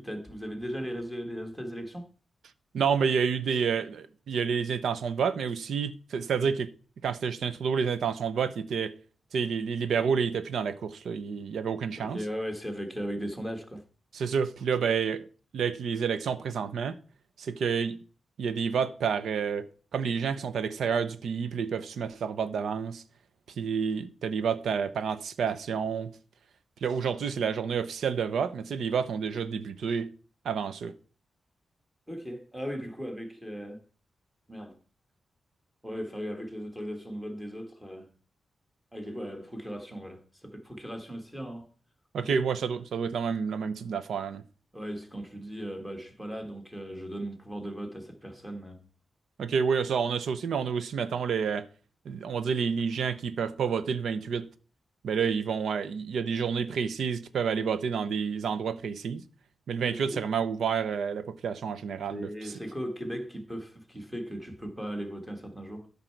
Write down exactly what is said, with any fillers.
Vous avez déjà les résultats des élections? Non, mais il y a eu des... Euh, il y a les intentions de vote, mais aussi... C'est-à-dire que quand c'était Justin Trudeau, les intentions de vote, il était... Les, les libéraux, là, ils n'étaient plus dans la course. Là. Il n'y avait aucune chance. Okay, ouais, c'est avec, avec des sondages, quoi. C'est ça. Puis là, ben, là, avec les élections présentement, c'est qu'il y a des votes par... Euh, comme les gens qui sont à l'extérieur du pays, puis là, ils peuvent soumettre leur vote d'avance. Puis tu as des votes par, par anticipation. Puis là, aujourd'hui, c'est la journée officielle de vote, mais tu sais, les votes ont déjà débuté avant ça. OK. Ah oui, du coup, avec... Euh... Merde. Ouais, avec les autorisations de vote des autres... Euh... Avec les ouais, procuration, voilà. Ça s'appelle procuration aussi, hein. OK, ouais, ça doit, ça doit être le même, le même type d'affaire. Ouais, c'est quand tu dis, euh, bah, je suis pas là, donc euh, je donne mon pouvoir de vote à cette personne. OK, oui, ça, on a ça aussi, mais on a aussi, mettons, les, euh, on dit les, les gens qui peuvent pas voter le vingt-huit. Ben là, ils vont, euh, il y a des journées précises qui peuvent aller voter dans des endroits précis. Mais le vingt-huit, c'est vraiment ouvert euh, à la population en général. Là. Et c'est quoi au Québec qui, peut, qui fait que tu peux pas aller voter un certain jour?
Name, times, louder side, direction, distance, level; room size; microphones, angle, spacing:
voice 1, 0.0-2.1 12.0-13.8 32.1-33.8 34.5-34.8 35.8-38.1 38.9-41.7 42.3-42.4 44.7-48.8 59.8-60.2 62.1-65.9, equal, 5° right, 1.4 m, -37 dB
voice 2, 2.7-6.7 7.0-8.9 9.3-12.2 14.1-15.3 15.5-17.0 17.4-18.0 18.4-23.0 23.6-26.1 26.8-30.1 30.4-30.9 42.1-44.4 49.4-51.7 52.0-54.5 55.0-59.2 59.7-62.5, right 6 dB, 85° right, 0.7 m, -29 dB
13.0 x 5.6 x 4.6 m
wide cardioid pair, 170°, 0 cm